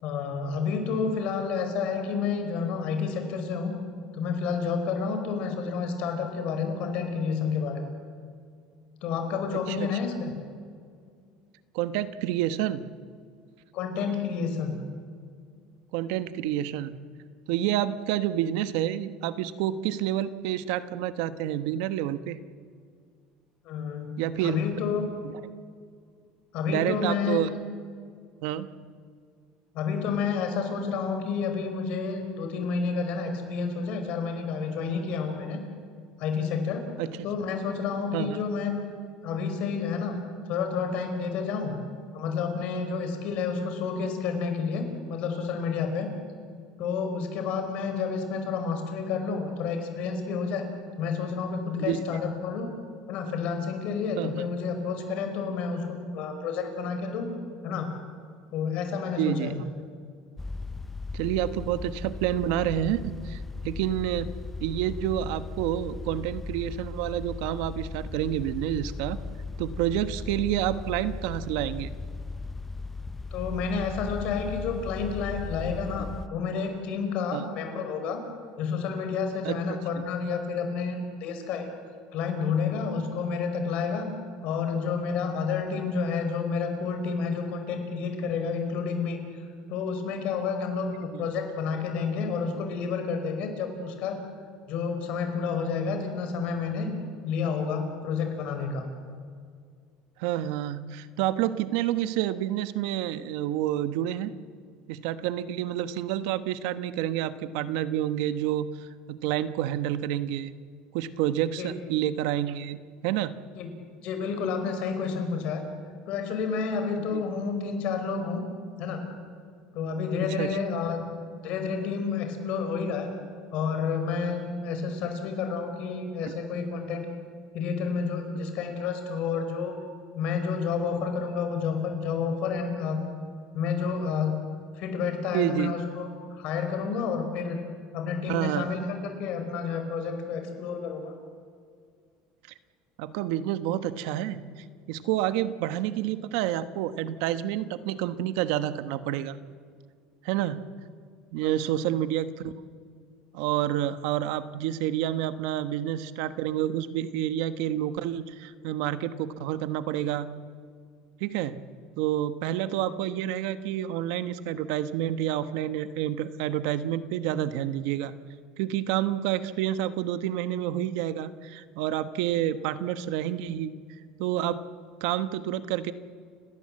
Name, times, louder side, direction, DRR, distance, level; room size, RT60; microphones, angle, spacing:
voice 1, 0.0-3.7 4.1-7.9 9.0-10.4 13.7-14.8 23.6-25.1 26.5-27.4 29.7-35.6 36.2-36.8 37.2-38.8 39.2-40.1 40.5-41.8 42.1-46.1 46.8-50.6 51.0-52.8 53.1-57.3 57.6-57.9 58.5-59.6 73.3-78.2 78.6-81.7 82.1-84.1 84.4-94.2 94.7-97.0 97.2-98.9 111.6-111.7 113.5-113.7 114.0-115.6 116.1-118.4 118.8-119.0 119.7-121.1 121.4-123.1 123.5-127.1 127.5-129.8 130.1-133.0 133.5-134.4 134.7-137.6 137.9-141.1 151.4-151.8, left 5 dB, 60° left, 6 dB, 5.0 m, -30 dB
voice 2, 9.7-10.0 11.7-12.9 15.9-17.0 17.5-22.4 24.2-24.6 26.7-27.5 28.4-28.7 37.0-37.3 38.1-38.4 51.8-52.2 54.2-54.4 59.2-59.7 61.1-64.3 64.6-69.2 69.6-71.9 76.0-76.1 77.3-77.5 79.4-79.5 79.9-80.0 91.1-91.2 100.2-104.3 104.9-110.5 110.9-112.8 113.0-113.3 117.1-117.2 120.3-120.6 126.2-126.3 135.3-135.7 138.3-138.7 143.0-149.4 150.2-150.6 151.3-152.5 153.3-160.3 161.2-161.6 162.0-168.1 168.6-173.7 174.2-174.6 175.0-175.9, right 12 dB, 80° right, 12 dB, 1.1 m, -29 dB
sound 1, 60.4-76.3, left 3 dB, 10° left, 0.6 m, -37 dB
30.0 x 18.0 x 7.8 m, 2.1 s
cardioid pair, 125°, 2 cm